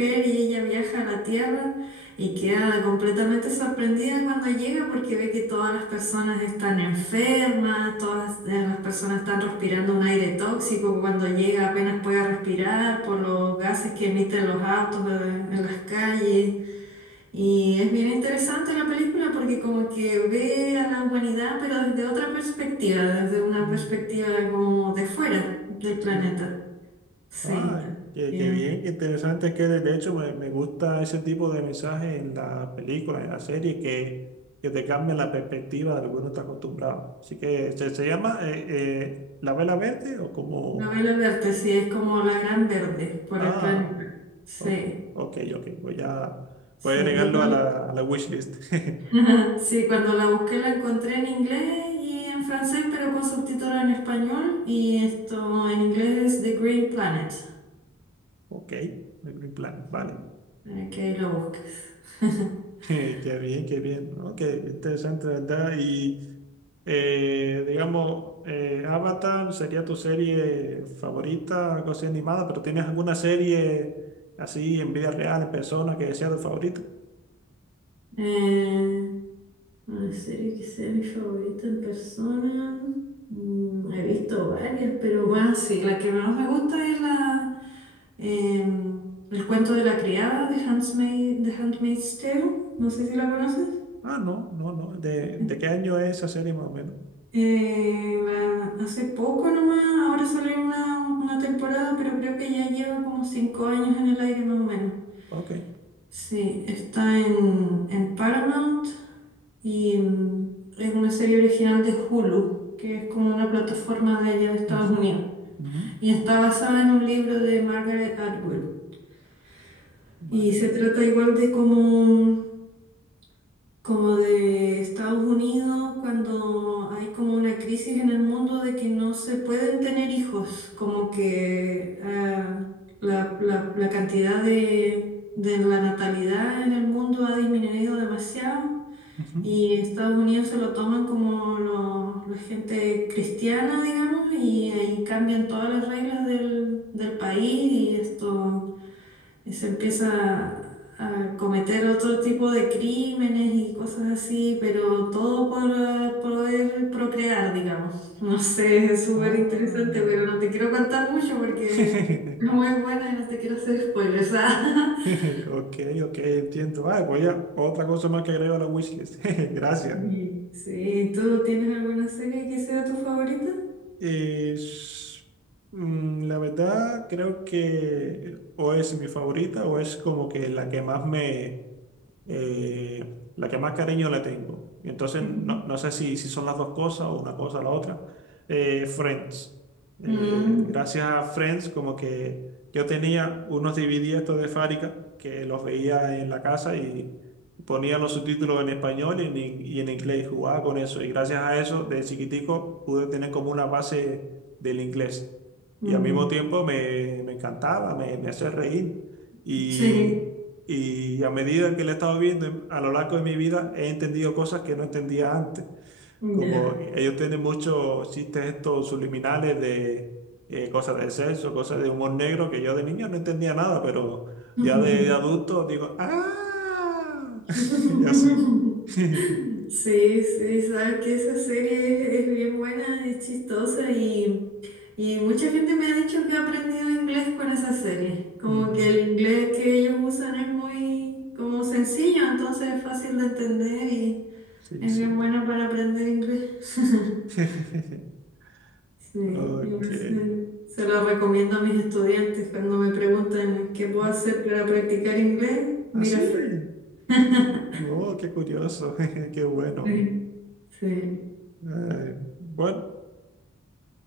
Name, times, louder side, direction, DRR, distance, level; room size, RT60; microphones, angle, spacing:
voice 1, 0.0-17.0 17.3-26.5 27.3-27.9 28.3-28.6 40.7-43.9 44.5-44.9 46.9-47.6 49.1-57.4 59.9-60.0 60.6-62.5 62.8-63.0 78.2-79.2 79.9-82.9 83.3-87.8 88.2-93.7 95.4-95.5 97.3-104.9 106.1-109.0 109.6-110.5 110.8-112.5 112.8-115.2 115.7-118.7 119.6-119.7 120.3-122.4 123.8-132.6 133.0-138.7 139.4-148.6 149.4-150.5 150.9-162.0 162.4-165.3 169.9-170.4 170.6-173.5 185.2-185.6 190.0-190.7 205.8-206.3 209.8-210.1 216.2-216.7 224.6-225.1 227.5-228.8 229.1-234.4 235.0-244.2 244.8-247.2 249.1-250.5 250.8-256.4 257.1-258.0 259.8-260.2 260.8-261.2, equal, 80° right, -6 dB, 2.7 m, -24 dB
voice 2, 23.6-24.0 26.1-26.3 27.4-34.2 34.6-37.0 37.3-39.1 39.4-40.9 43.4-44.0 44.6-44.7 45.1-46.4 46.8-49.0 58.5-58.9 59.2-60.2 62.9-66.2 66.9-73.9 74.4-76.8 94.0-97.0 105.3-105.7 114.7-115.0 115.6-115.9 120.2-120.6 139.2-139.5 159.2-160.2 161.7-162.4 165.1-170.0 174.0-175.2 175.7-181.5 182.3-183.1 183.4-188.0 188.5-189.5 190.0-192.4 192.7-194.9 195.2-197.1 197.7-204.2 204.6-205.2 205.8-208.9 209.5-210.1 210.7-215.6 216.4-220.1 220.5-224.2 224.6-228.4 229.0-229.4 238.5-238.8 244.7-245.2 247.4-248.1 249.3-250.2 254.0-254.1 255.9-256.7 257.8-259.9 261.6-262.9, right 3 dB, 60° right, 9 dB, 0.6 m, -26 dB
15.0 x 5.5 x 2.3 m, 1.1 s
head